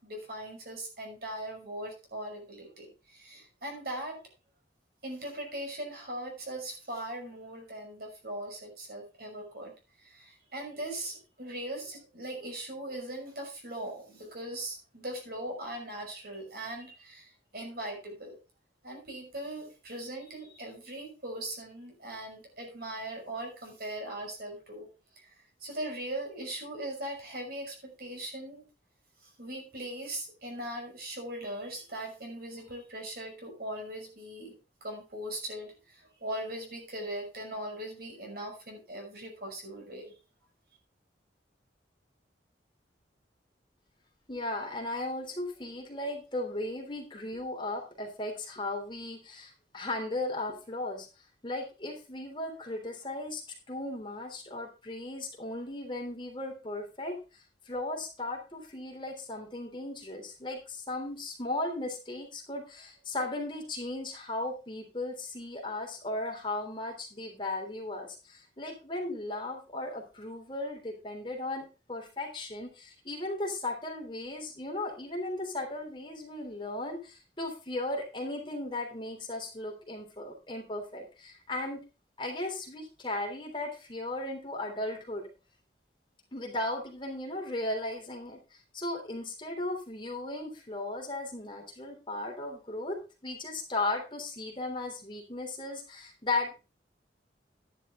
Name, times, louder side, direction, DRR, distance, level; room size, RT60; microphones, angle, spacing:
voice 1, 0.0-4.2 5.0-9.7 10.0-18.4 18.8-24.9 25.1-28.6 29.2-34.6 34.8-40.1, right 1 dB, 55° right, 2 dB, 6.0 m, -40 dB
voice 2, 44.3-51.1 51.4-53.4 53.7-57.2 57.7-81.8 82.2-85.3 86.3-96.5, left 2 dB, 25° left, 1 dB, 3.3 m, -36 dB
11.5 x 11.0 x 3.7 m, 0.30 s
head